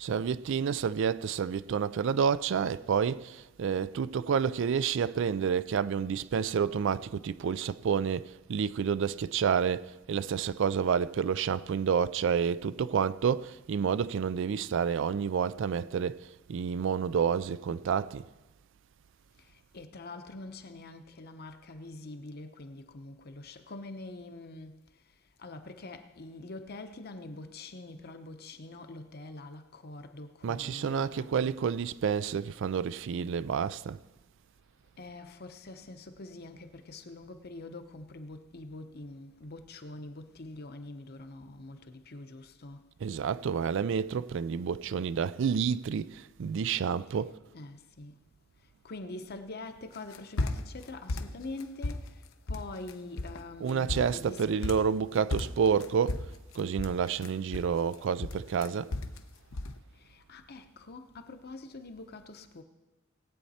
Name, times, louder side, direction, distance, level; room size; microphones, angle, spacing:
voice 1, 0.0-18.2 30.4-34.0 43.0-47.3 53.6-56.3 56.6-59.0, right 7 dB, 65° right, 0.4 m, -29 dB
voice 2, 19.4-24.8 25.4-31.5 35.0-42.9 47.5-48.2 48.8-54.6 59.9-62.6, left 2 dB, 50° left, 0.9 m, -45 dB
sound 1, 49.9-50.8 51.1-52.1 52.5-52.9 53.2-53.4 53.7-55.0 55.3-57.9 58.2-59.2 59.5-59.8, left 2 dB, 80° left, 0.8 m, -34 dB
19.5 x 8.4 x 4.2 m
head